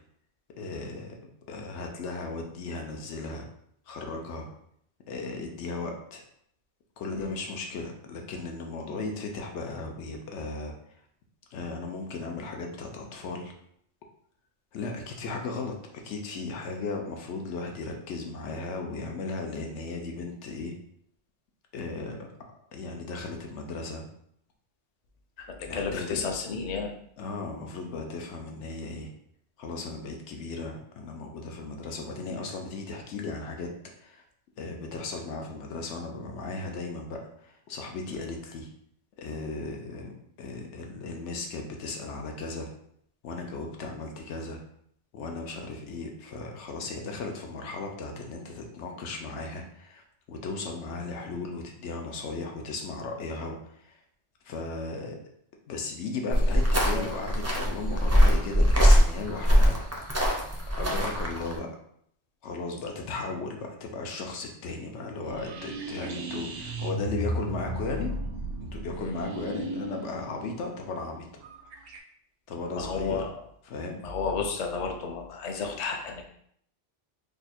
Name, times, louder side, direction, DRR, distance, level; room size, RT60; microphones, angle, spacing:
voice 1, 0.6-1.2 1.5-3.5 3.9-4.5 5.1-6.2 7.0-10.7 11.5-13.5 14.7-15.7 16.0-20.7 21.7-22.2 22.7-24.1 25.6-26.3 27.2-29.1 29.6-33.7 34.0-34.2 34.6-38.7 39.2-40.1 40.4-42.7 43.2-44.6 45.1-50.0 50.3-54.0 54.4-55.2 55.7-59.8 60.8-61.7 62.4-68.2 68.7-71.3 72.5-73.2 73.6-74.0, left 3 dB, 85° left, 2 dB, 1.0 m, -36 dB
voice 2, 25.7-26.9 69.0-69.1 72.8-73.3 74.0-76.2, left 5 dB, 50° left, 3 dB, 0.5 m, -32 dB
sound 1, 56.3-61.5, equal, 25° right, 0.4 m, -22 dB
sound 2, 65.2-72.0, right 1 dB, 65° right, 0.7 m, -35 dB
2.8 x 2.4 x 4.2 m, 0.68 s
omnidirectional pair, 1.2 m